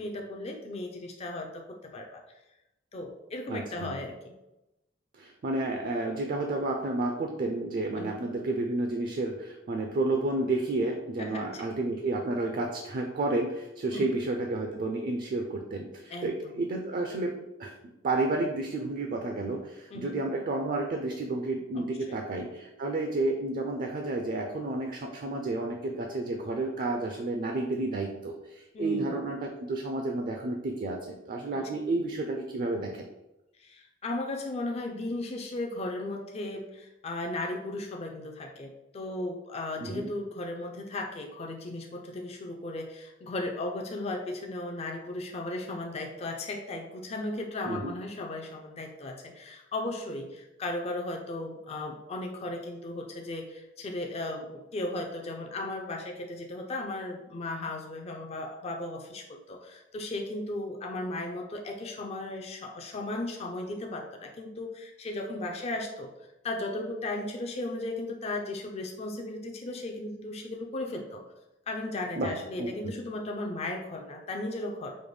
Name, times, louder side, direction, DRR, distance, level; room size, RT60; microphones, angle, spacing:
voice 1, 0.0-2.2 2.9-4.3 8.0-8.2 11.2-11.7 13.9-14.1 16.1-16.6 19.9-20.2 21.7-22.2 28.7-29.2 31.5-31.7 33.6-66.1 66.4-71.2 71.7-75.0, left 2 dB, 30° left, 2 dB, 0.4 m, -36 dB
voice 2, 3.5-4.0 5.2-17.7 18.0-33.0 39.8-40.1 47.7-47.9 72.2-72.3 72.6-72.9, right 2 dB, 45° right, 3 dB, 0.4 m, -31 dB
5.1 x 2.1 x 3.2 m, 0.94 s
head